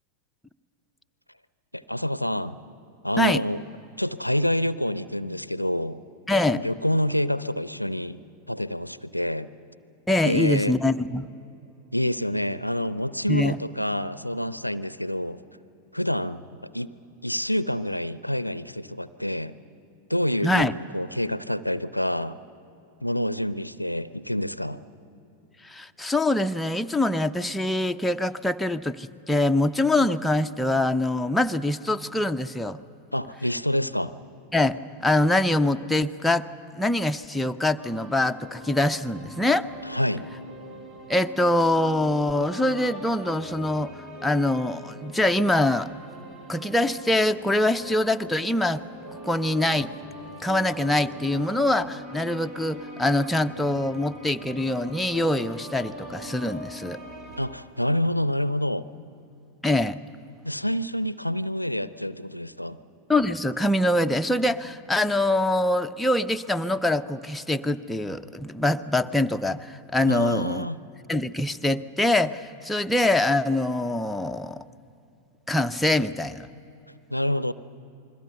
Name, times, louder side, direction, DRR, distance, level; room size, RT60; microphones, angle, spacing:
voice 1, 1.7-2.6 3.0-3.6 4.0-6.0 6.5-8.2 8.5-9.5 10.2-10.8 11.9-15.4 15.9-16.9 17.2-19.5 20.1-22.4 23.0-24.8 33.1-34.2 39.8-40.3 57.4-58.9 60.4-62.8 70.1-70.8 76.9-77.5, left 1 dB, 90° left, 17 dB, 0.5 m, -27 dB
voice 2, 6.3-6.6 10.1-11.3 13.3-13.6 20.4-20.7 25.6-32.8 34.5-36.5 36.8-39.7 41.1-43.9 44.2-45.9 46.5-48.8 49.2-49.9 50.4-57.0 59.6-60.0 63.1-70.7 71.1-74.6 75.5-76.5, left 1 dB, 5° left, 7 dB, 0.6 m, -24 dB
sound 1, 37.8-57.4, right 1 dB, 35° right, 5.1 m, -42 dB
28.0 x 21.5 x 6.8 m, 2.8 s
figure-of-eight pair, 90°, 0 cm